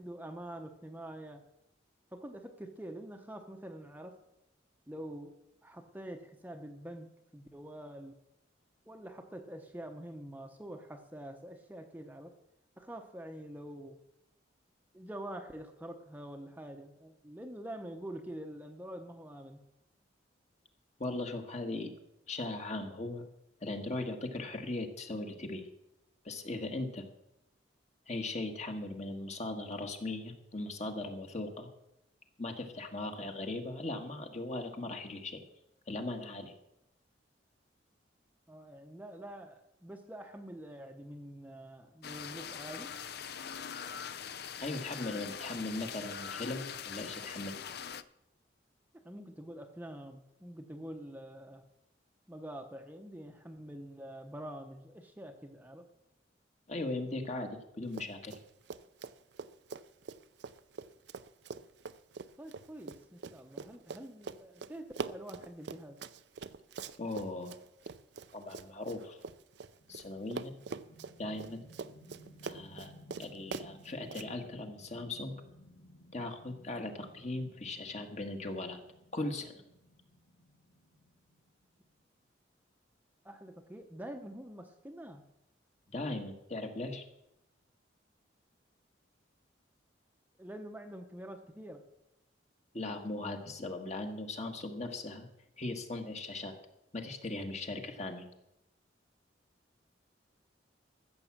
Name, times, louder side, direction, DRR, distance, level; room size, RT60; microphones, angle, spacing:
voice 1, 0.0-1.4 2.1-4.2 4.9-5.3 5.6-8.1 8.9-12.3 12.8-14.0 14.9-19.6 38.5-42.9 48.9-51.6 52.3-55.9 62.4-66.0 83.2-85.2 90.4-91.8, right 1 dB, 10° right, 4 dB, 0.8 m, -46 dB
voice 2, 21.0-21.9 22.3-23.2 23.6-25.7 26.2-27.1 28.1-31.7 32.4-35.4 35.9-36.5 44.6-47.5 56.7-58.4 67.0-67.5 68.3-69.2 69.9-70.5 71.2-71.6 72.4-72.9 73.2-75.3 76.1-78.8 79.1-79.5 85.9-87.0 92.7-95.3 95.6-96.5 96.9-98.3, left 2 dB, 40° left, 5 dB, 1.5 m, -38 dB
sound 1, 42.0-48.0, left 7 dB, 55° left, 0.5 m, -42 dB
Run, 57.9-58.4 58.7-70.1 70.3-74.3, right 4 dB, 60° right, 0.5 m, -43 dB
sound 2, 69.8-82.0, equal, 85° left, 3.7 m, -59 dB
14.5 x 7.2 x 7.3 m, 0.85 s
head